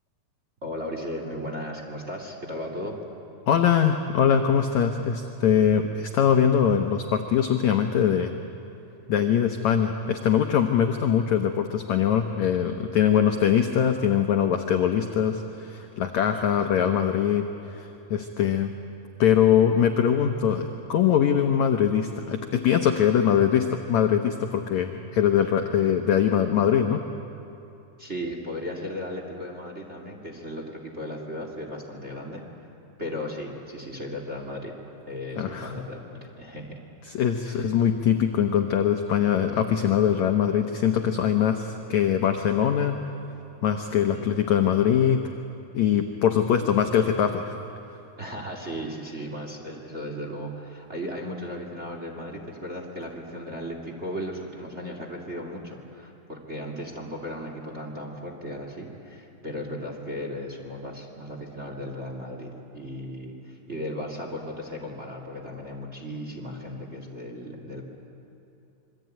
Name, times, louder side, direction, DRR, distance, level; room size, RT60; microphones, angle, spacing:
voice 1, 0.6-3.0 25.6-25.9 28.0-32.4 33.0-34.7 35.1-36.8 37.4-37.6 44.1-44.3 48.2-67.8, equal, 20° right, 1 dB, 2.2 m, -36 dB
voice 2, 3.5-8.3 9.1-18.7 19.2-27.0 35.4-35.7 37.1-43.0 43.6-45.2 45.7-47.6, left 8 dB, 70° left, 5 dB, 1.7 m, -22 dB
26.0 x 23.0 x 9.2 m, 2.8 s
omnidirectional pair, 4.5 m